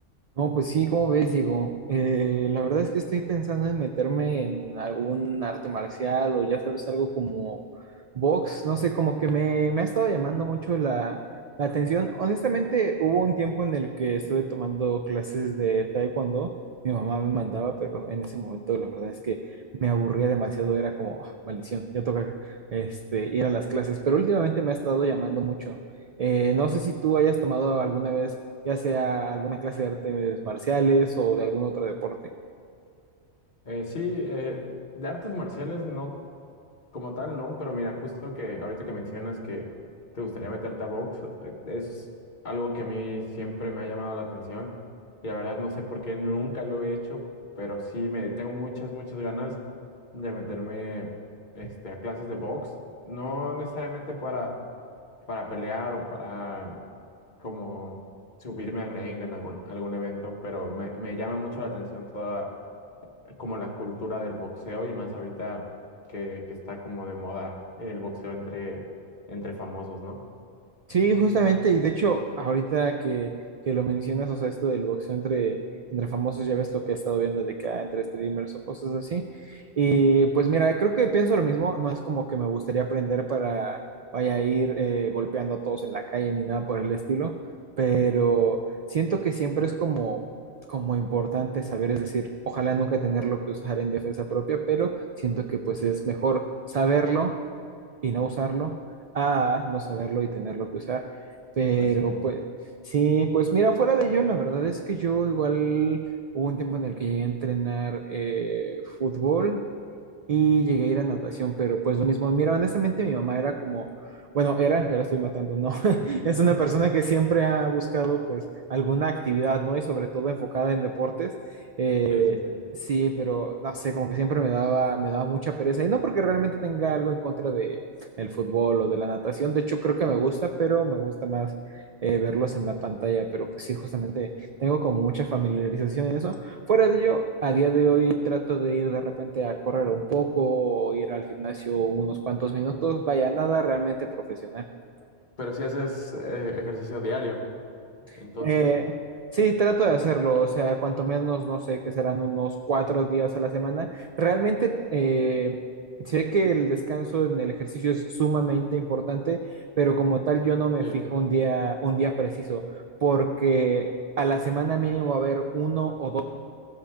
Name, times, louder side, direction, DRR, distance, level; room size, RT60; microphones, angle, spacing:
voice 1, 0.4-7.6 8.1-11.2 11.6-16.5 16.8-25.8 26.2-28.3 28.6-32.2 70.9-73.3 73.6-75.6 75.9-83.8 84.1-87.3 87.8-88.6 88.9-90.3 90.7-97.4 98.0-98.7 99.1-101.1 101.6-102.4 102.8-106.0 106.3-109.6 110.3-113.9 114.3-118.4 118.7-122.4 122.7-127.8 128.2-144.6 148.1-148.9 149.3-155.6 156.0-162.6 163.0-163.9 164.2-166.2, right 5 dB, 60° right, 5 dB, 0.4 m, -25 dB
voice 2, 33.6-36.2 36.9-39.7 40.1-42.1 42.4-44.8 45.2-47.3 47.6-49.7 50.1-51.1 51.5-52.7 53.1-54.6 55.3-56.8 57.4-58.0 58.4-62.6 63.2-65.7 66.1-68.8 69.3-70.2 101.8-102.2 116.4-116.7 122.1-122.6 145.4-147.5 148.1-148.6 160.8-161.0, left 1 dB, 45° left, 0 dB, 1.3 m, -33 dB
15.5 x 7.5 x 3.5 m, 2.4 s
omnidirectional pair, 1.2 m